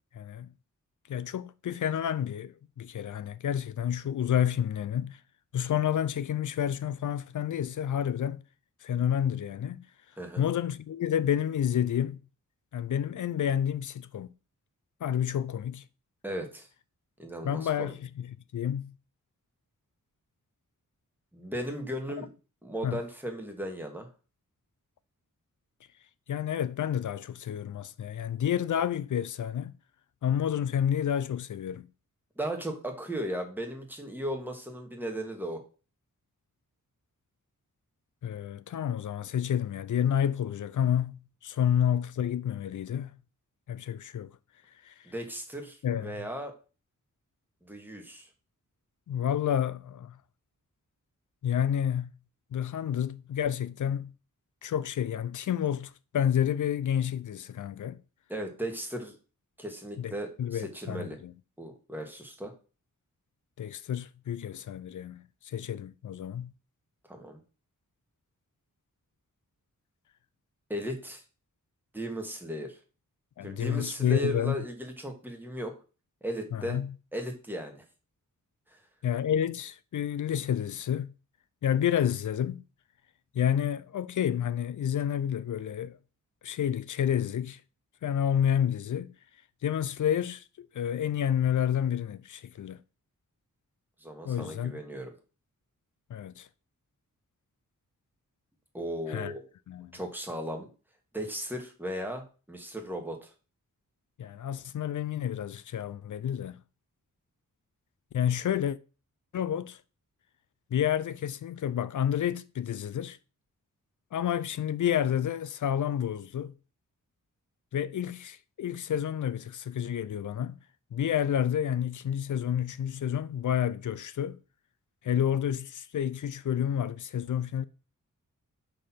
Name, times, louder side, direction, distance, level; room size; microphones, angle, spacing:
voice 1, 0.1-0.5 1.1-5.2 5.5-8.4 8.8-9.9 10.4-12.2 12.7-14.3 15.0-15.8 17.4-18.9 22.8-23.0 26.3-29.7 30.2-31.9 38.2-43.2 43.7-44.3 44.8-45.1 45.8-46.3 49.1-50.2 51.4-52.1 52.5-54.1 54.6-58.0 60.0-61.3 63.6-66.5 73.4-74.6 76.5-76.9 79.0-81.1 81.6-82.6 83.3-86.0 86.4-87.6 88.0-89.1 89.6-92.8 94.2-94.7 96.1-96.5 99.1-99.3 99.7-99.9 104.2-106.6 108.1-108.8 109.3-109.8 110.7-113.2 114.1-116.5 117.7-120.6 120.9-124.4 125.0-127.6, left 9 dB, 65° left, 0.5 m, -30 dB
voice 2, 16.2-16.7 17.2-17.9 21.3-22.3 22.6-24.1 32.4-35.6 45.0-46.5 47.6-48.3 58.3-59.2 59.6-61.2 61.6-62.5 67.1-67.4 70.7-71.2 71.9-72.8 73.4-75.8 76.2-76.8 77.1-77.8 78.7-78.8 94.0-95.1 98.7-99.5 99.9-100.7 101.1-103.3, equal, 5° right, 1.4 m, -36 dB
5.2 x 4.3 x 5.7 m
wide cardioid pair, 130°, 33 cm